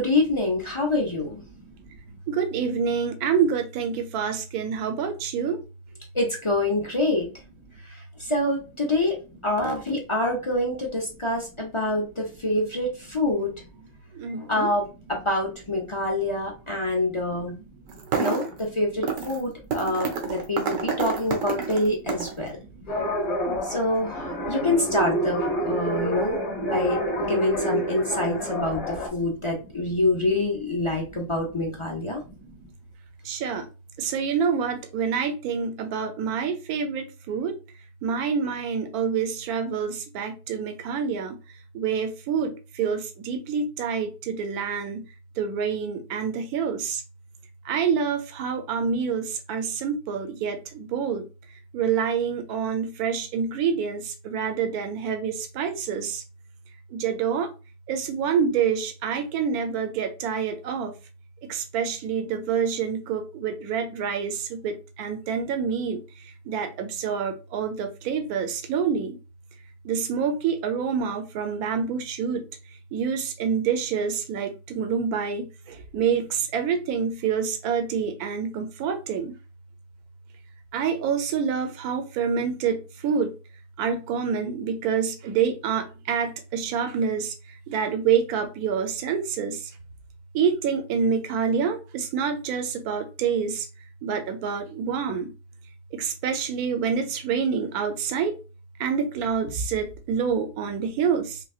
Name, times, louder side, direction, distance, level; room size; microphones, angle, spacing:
voice 1, 0.0-1.4 6.1-7.3 8.2-9.2 9.4-13.5 14.4-17.6 18.2-22.6 23.7-32.2, left 2 dB, 35° left, 0.5 m, -26 dB
voice 2, 2.3-5.6 14.1-14.7 16.8-17.2 17.5-18.0 18.6-18.7 19.9-20.2 22.4-23.0 23.4-23.6 24.3-24.5 25.6-26.1 29.3-29.9 31.1-31.2 31.8-32.7 33.2-33.7 34.0-37.6 38.0-41.4 41.7-45.1 45.4-47.0 47.6-51.2 51.7-56.2 56.9-57.5 57.9-60.9 61.4-66.0 66.5-69.2 69.8-72.4 72.9-79.4 80.7-83.3 83.8-87.3 87.7-89.7 90.3-93.7 94.0-95.3 95.9-98.4 98.8-101.4, right 6 dB, 65° right, 1.2 m, -27 dB
sound 1, 17.9-18.6 19.0-19.4 19.7-22.4, right 6 dB, 85° right, 1.5 m, -28 dB
sound 2, 22.9-29.1, right 1 dB, 70° left, 1.9 m, -28 dB
5.6 x 2.3 x 2.4 m
omnidirectional pair, 1.8 m